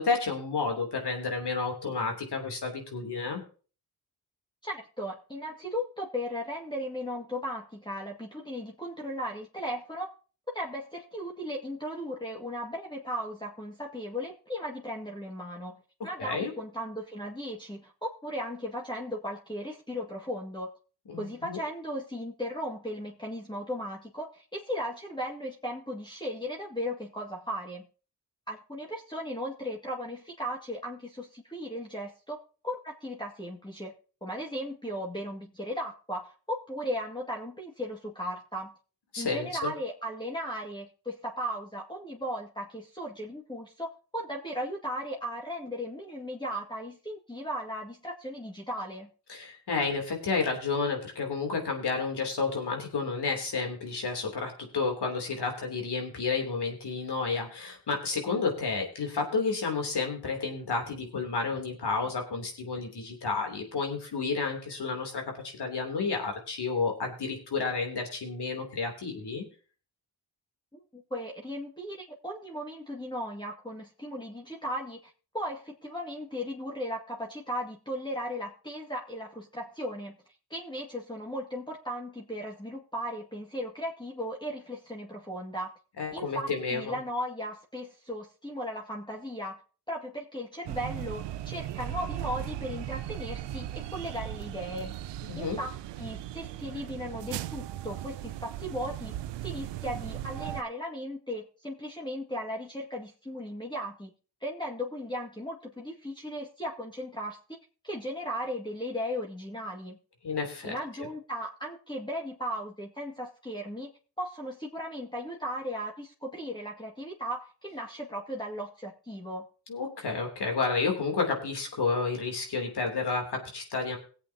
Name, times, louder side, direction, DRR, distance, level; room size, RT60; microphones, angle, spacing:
voice 1, 0.0-3.4 16.2-16.5 21.1-21.6 39.1-39.7 49.3-69.4 86.0-87.0 95.3-95.6 110.2-110.8 119.7-124.0, left 4 dB, 70° left, 3 dB, 3.2 m, -31 dB
voice 2, 4.6-10.1 10.5-15.8 16.0-20.7 21.2-27.9 28.5-32.4 32.6-33.9 34.2-38.7 39.2-49.1 70.9-80.2 80.5-85.7 86.1-89.6 89.9-94.9 95.3-104.1 104.4-107.6 107.8-110.0 110.6-113.9 114.2-119.5, equal, 10° left, -1 dB, 2.1 m, -36 dB
sound 1, 90.6-100.6, right 13 dB, 90° right, 0.6 m, -37 dB
18.5 x 8.2 x 2.8 m, 0.37 s
supercardioid pair, 40°, 42 cm